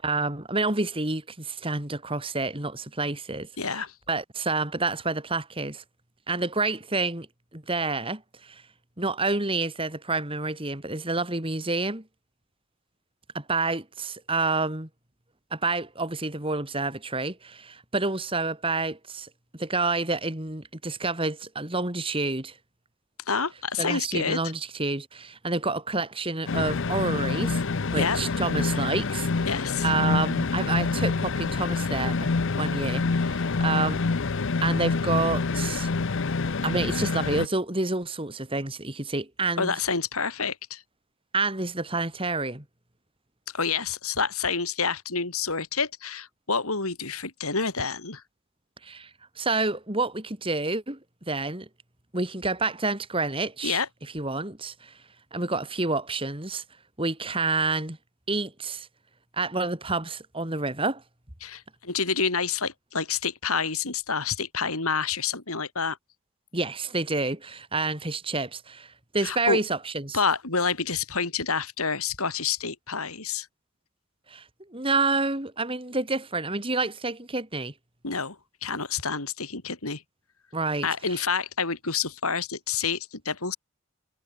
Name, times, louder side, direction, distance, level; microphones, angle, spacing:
voice 1, 0.0-5.8 6.3-7.3 7.5-8.6 9.0-12.0 13.3-14.9 15.5-19.3 19.5-22.5 23.8-27.6 27.9-29.5 29.8-32.3 32.6-34.0 34.6-35.9 36.6-39.7 41.3-42.6 48.8-49.1 49.4-51.0 51.3-51.7 52.1-54.9 55.3-56.6 57.0-58.0 58.3-58.9 59.4-61.0 66.5-70.2 74.3-74.4 74.7-77.7 80.5-80.9, right 3 dB, 25° right, 3.0 m, -28 dB
voice 2, 3.6-3.9 23.3-24.4 27.9-28.2 29.5-29.9 39.6-40.8 43.5-48.2 53.6-53.9 61.4-66.0 69.2-69.6 70.1-73.5 78.0-80.0 80.8-83.6, left 5 dB, 80° left, 4.0 m, -28 dB
sound 1, 26.5-37.5, left 4 dB, 60° left, 0.7 m, -27 dB
head